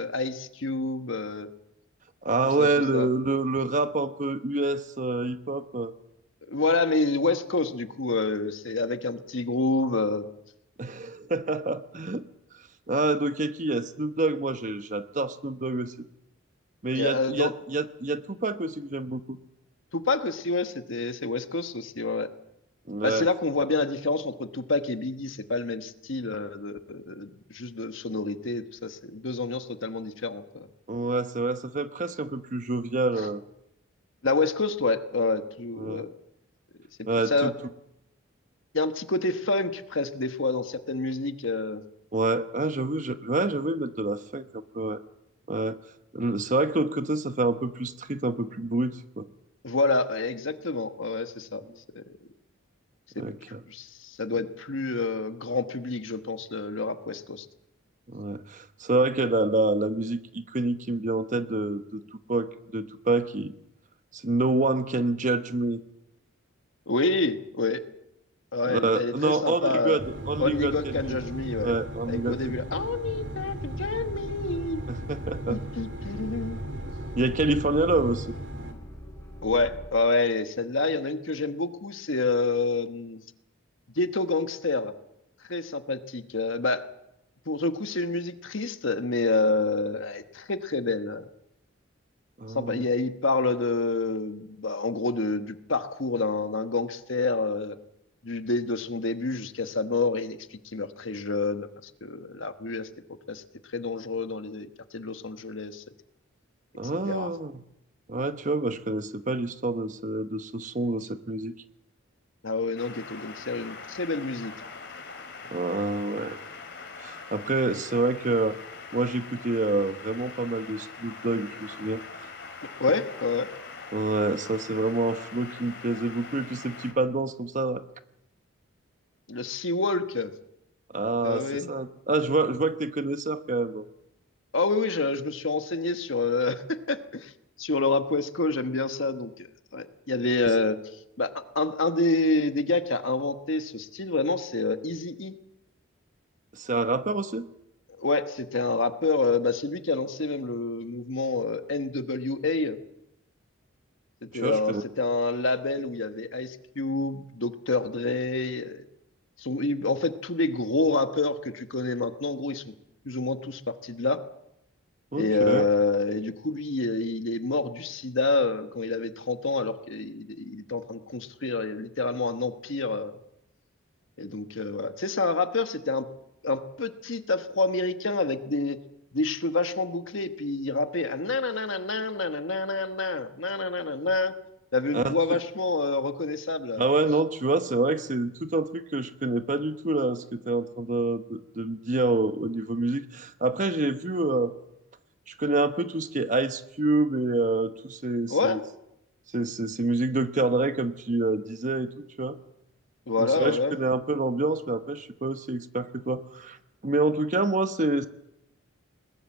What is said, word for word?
Ice Cube, euh, tout Ah ça, ouais, tout ça. le, le, le rap un peu U S euh, hip-hop. Voilà, mais West Coast, du coup, euh, c'est avec un petit groove. euh. Ah, donc il y a qui? Il y a Snoop Dogg, moi j'ai- j'adore Snoop Dogg aussi. Mais il Il y y a, a, il y a, dans il y a, il y a Tupac aussi que j'aime beaucoup. Tupac aussi, ouais, c'était, c'est West Coast aussi, ouais. Ouais. Bah, c'est là Ouais. qu'on voit bien la différence entre Tupac et Biggie. C'est pas le même style, euh, de, de- juste de sonorité et tout ça. C'est deux ambiances totalement différentes. euh. Ouais, c'est vrai, ça fait presque un peu plus jovial. euh. La West Coast, ouais, ouais, tout, Ouais, euh, c'est plus ouais, tout, ça. tout. Il y a un petit côté funk presque des fois dans certaines musiques. euh. Ouais, ah, j'avoue, j'a- ouais, j'avoue, ils mettent de la funk un peu, ouais. Ouais. Le- C'est vrai que l'autre côté, ça fait un peu plus street, un peu plus brut, quoi. Voilà, ouais, exactement. Ouais, ouais, c'est ça. C'est, c'est Ok. plus- ça doit être plus euh, grand public, je pense, le, le rap West Coast. Ouais. C'est vrai que la, la, la musique iconique qui me vient en tête de, de Tupac, de Tupac, il- c'est No One Can Judge Me. Oui, oui. Ouais, elle, elle est Euh, très non, Only sympa. euh, God, Only Only God God Can Can Judge Judge Me, Me. ouais. Ouais, Only Avec au God début là. Can. Only God can judge me. Tout, tout, tout. Il y a California Love aussi. Ouais, ouais, ouais, celle-là, il y en a une que j'aime beaucoup, c'est euh, Ghetto Gangster. Très sympathique. Euh, bah, pour le coup, c'est une musique triste, mais euh, elle est très très belle. Sympa. Il, y Euh, a- il parle de, bah, en gros, de, du parcours d'un d'un gangster, euh, du, dé- de son début jusqu'à sa mort. Et il explique qu'il meurt très jeune parce que la rue à cette époque-là, c'était très dangereux dans les quartiers de Los Angeles, et cetera. ah, ouais, tu vois, bah, je connaissais pas l'histoire de ce, de ce son, de cette musique. Ah ouais, non, Ghetto Gangster, une très belle musique. Euh, ouais. Après, c'est vrai que moi j'écoutais euh, vraiment pas mal de Snoop Dogg, je me souviens. Ouais, ouais, ouais. Ouais, ça c'est vraiment un flow qui me plaisait beaucoup. Et puis ces petits pas de danse comme ça. Ouais. Le Sea Walk. Ah, Ah c'est oui. ça. Ah, je vois, je vois que t'es connaisseur quand même. Ah oui, oui, je, je me suis renseigné sur, euh, sur le rap Wesco, j'aime bien ça. Donc, euh, ouais. Il y avait euh, bah, un, un des, des gars qui a inventé ce style, vraiment, c'est euh, Eazy-E. C'est un rappeur aussi? Ouais, c'était un rappeur, euh, bah, c'est lui qui a lancé même le mouvement euh, N W A. Tu C'était vois, je un, connais. c'était un label où il y avait Ice Cube, docteur Dre. euh, ils sont- ils- en fait, tous les gros rappeurs que tu connais maintenant, en gros, ils sont plus ou moins tous partis de là. Et, Ok. euh, et du coup, lui, il est mort du sida euh, quand il avait trente ans, alors qu'il il était en train de construire littéralement un empire. euh. Et donc, euh, voilà. Tu sais, c'est un rappeur, c'était un, un petit Afro-Américain avec des, des cheveux vachement bouclés, et puis il rappait ah, nananana, nananana, nananana. Il avait une Ah, voix tu- vachement euh, reconnaissable. ah ouais, non, tu vois, c'est vrai que c'est tout un truc que je connais pas du tout là, ce que tu es en train de, de, de me dire au, au niveau musique. Après, j'ai vu, euh, je connais un peu tout ce qui est Ice Cube et euh, tous ces, ces, Ouais, ces, ces, ces musiques docteur Dre, comme tu euh, disais et tout, tu vois. Donc c'est vrai voilà, que je ouais. connais un peu l'ambiance, mais après, je suis pas aussi expert que toi. Mais en tout cas, moi, c'est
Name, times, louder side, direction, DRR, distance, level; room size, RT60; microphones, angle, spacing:
voice 1, 0.0-1.5 2.6-3.1 6.5-10.3 16.9-17.5 19.9-22.3 23.0-30.7 33.1-33.3 34.2-36.1 37.3-37.5 38.7-41.8 49.6-51.6 51.9-52.2 53.1-53.2 53.7-57.5 66.9-67.8 68.5-70.0 70.4-71.7 72.1-74.8 75.5-76.6 79.4-83.2 84.0-84.9 85.5-86.8 87.5-91.3 92.5-97.8 98.2-100.4 100.7-101.7 102.0-102.9 103.3-103.4 103.7-105.8 107.1-107.3 112.4-114.5 122.8-123.5 129.3-130.3 131.2-131.7 134.5-137.3 137.6-139.5 139.7-140.8 141.2-145.3 148.0-152.8 154.3-158.9 159.4-162.6 163.0-164.2 165.2-173.2 174.2-176.1 176.4-178.8 179.1-184.3 184.7-186.8 198.3-198.6 203.1-203.7, left 3 dB, 70° left, 9 dB, 1.2 m, -27 dB
voice 2, 2.2-5.9 10.8-12.2 12.9-15.9 16.8-19.4 22.9-23.3 30.9-33.4 35.8-36.1 37.1-37.5 42.1-45.0 45.5-45.8 46.1-49.3 53.2-53.6 58.1-62.0 62.3-63.5 64.1-65.8 68.7-71.2 71.6-72.5 74.9-75.6 77.2-78.3 92.4-92.9 106.8-107.6 108.1-111.5 115.5-116.4 117.0-118.6 118.9-122.3 123.9-127.8 130.9-133.9 146.5-147.5 154.3-154.8 165.1-165.6 184.9-185.4 186.8-194.6 195.3-198.6 199.3-202.4 203.2-206.6 206.8-208.1, right 2 dB, 35° right, 11 dB, 1.0 m, -27 dB
sound 1, 70.0-78.7, right 1 dB, 65° right, 2.7 m, -37 dB
sound 2, 73.1-79.9, equal, 15° left, 5.2 m, -42 dB
sound 3, 112.8-126.9, left 4 dB, 55° left, 3.4 m, -42 dB
21.0 x 20.0 x 7.3 m, 0.81 s
head